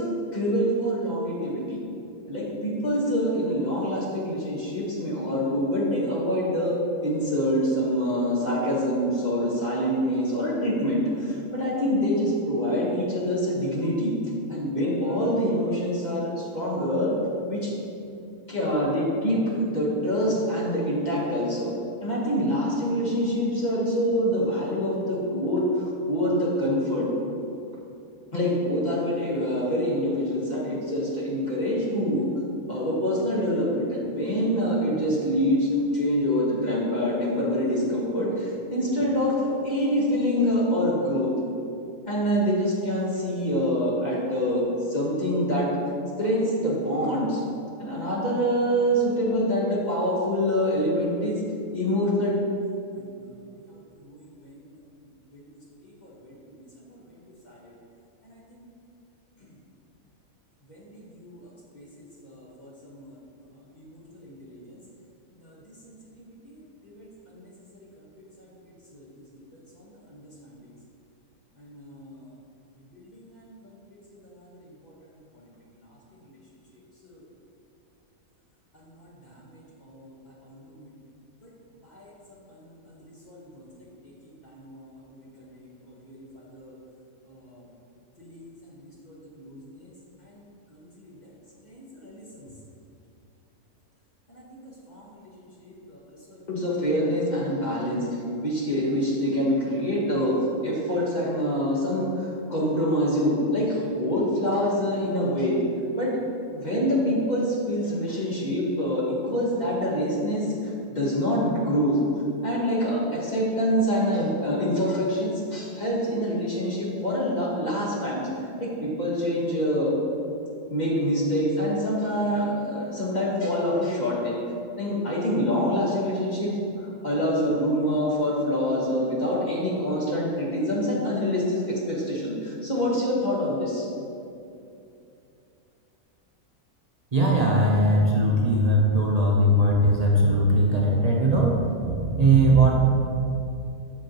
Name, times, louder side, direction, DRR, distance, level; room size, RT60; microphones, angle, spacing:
voice 1, 0.0-1.8 2.3-6.7 7.0-14.1 14.5-17.1 17.5-17.7 18.5-21.7 22.0-27.1 28.3-32.3 32.7-41.3 42.1-45.7 46.2-47.4 47.8-51.4 51.7-52.3 52.9-53.2 54.0-54.6 55.3-55.4 55.8-56.7 57.4-57.7 58.2-58.6 60.7-61.4 61.7-63.1 63.7-64.8 65.4-67.8 68.2-68.5 68.9-69.1 69.8-70.5 71.6-72.3 72.9-73.5 73.9-74.3 74.7-74.9 75.3-75.4 76.3-76.4 77.0-77.2 78.7-80.1 80.4-80.9 81.9-83.7 84.4-86.8 87.3-87.6 88.2-88.4 88.8-89.9 90.2-90.4 91.0-91.3 91.6-92.5 94.3-95.3 95.6-96.0 96.3-98.1 98.4-105.6 106.0-106.1 106.5-110.5 110.9-112.0 112.4-118.3 118.6-120.0 120.7-124.4 124.8-126.6 127.0-133.9, equal, 30° left, -5 dB, 1.4 m, -26 dB
voice 2, 137.1-141.6 142.1-142.7, right 1 dB, 40° right, -2 dB, 0.5 m, -19 dB
8.2 x 6.4 x 3.0 m, 2.6 s
omnidirectional pair, 1.5 m